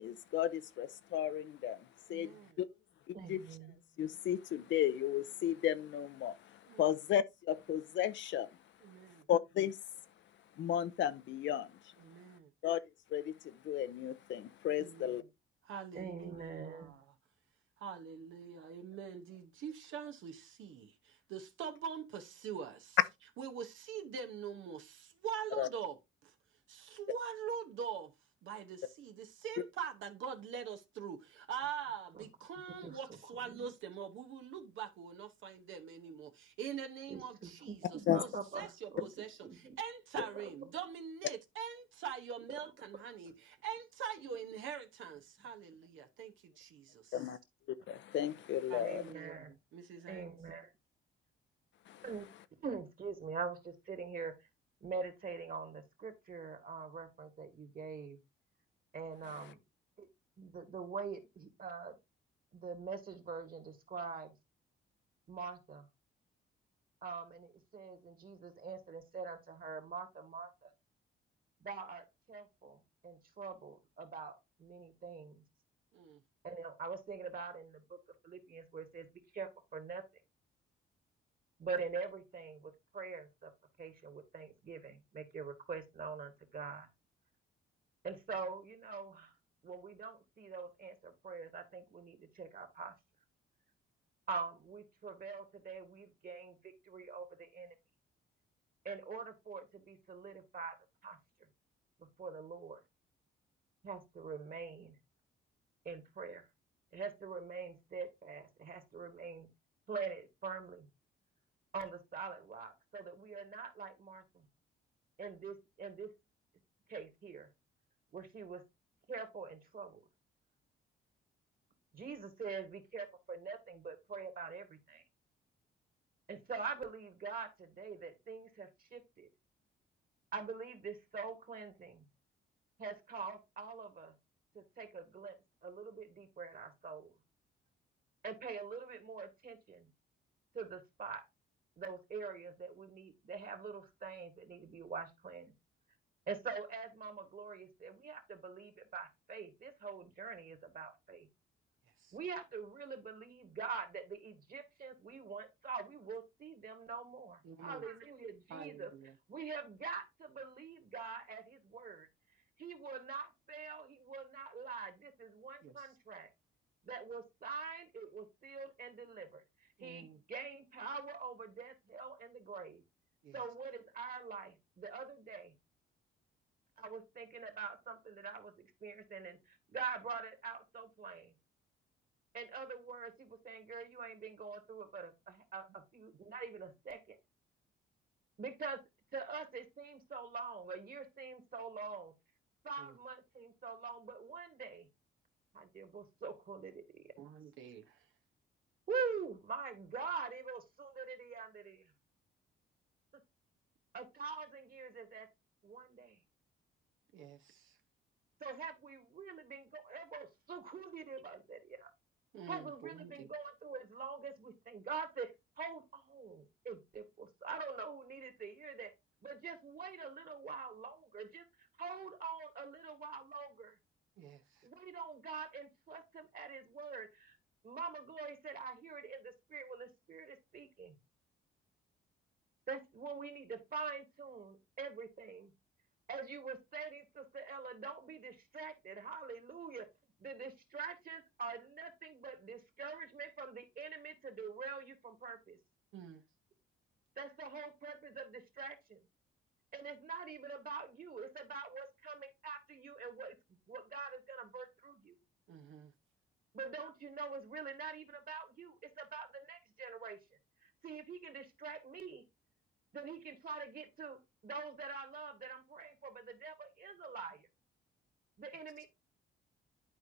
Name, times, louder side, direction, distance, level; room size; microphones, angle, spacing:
voice 1, 0.0-1.8 2.1-2.3 2.6-2.7 3.1-3.4 4.0-6.3 6.8-8.5 9.3-9.7 10.6-11.7 12.6-12.8 13.1-13.3 13.6-15.2 25.6-25.7 38.1-38.2 47.1-47.4 47.7-49.0 51.9-52.0, left 11 dB, 70° left, 0.6 m, -34 dB
voice 2, 2.1-2.6 6.7-6.8 8.8-9.2 12.0-12.5 14.8-15.3 15.6-17.0 17.8-23.0 23.4-26.3 26.7-28.1 28.4-47.3 48.7-50.3 75.9-76.2 152.0-152.1 157.4-157.9 158.5-159.1 165.6-165.7 169.8-170.2 173.2-173.3 192.8-192.9 197.2-197.9 207.1-207.7 212.3-213.3 224.2-224.4 245.9-246.2 255.5-255.9, right 8 dB, 80° right, 0.9 m, -44 dB
voice 3, 3.1-3.8 15.9-16.9 32.1-32.3 32.7-33.7 37.1-39.8 40.2-40.4 48.8-49.5 50.1-50.7 52.0-52.3 52.6-54.5 54.8-58.2 58.9-59.6 60.0-60.1 60.4-62.0 62.5-64.4 65.3-65.9 67.0-70.7 71.6-75.4 76.4-78.0 78.2-79.1 79.3-80.0 81.6-83.5 83.8-86.9 88.0-89.3 89.6-92.9 94.3-97.7 98.8-101.2 102.0-102.8 103.8-105.0 105.9-106.5 106.9-109.5 109.9-110.9 111.7-114.5 115.2-116.1 116.9-117.5 118.1-118.6 119.1-120.0 121.9-125.0 126.3-129.3 130.3-132.1 132.8-134.1 134.5-137.1 138.2-139.9 140.5-141.2 141.8-145.5 146.3-151.3 152.1-158.9 159.3-162.1 162.6-166.3 166.8-169.4 169.8-172.8 173.3-175.5 176.8-181.3 182.3-187.2 188.4-188.8 189.1-192.1 192.6-194.9 195.5-197.1 198.9-201.9 203.9-205.3 205.6-206.2 208.4-211.9 212.5-218.9 219.2-221.4 221.8-223.8 224.6-227.4 227.6-231.0 232.7-235.5 236.1-239.9 240.2-245.6 247.2-249.0 249.7-253.3 253.7-255.2 256.5-260.2 260.6-262.2 262.9-267.5 268.4-268.9, right 5 dB, 45° right, 2.1 m, -45 dB
11.0 x 4.7 x 2.6 m
cardioid pair, 90°, 20 cm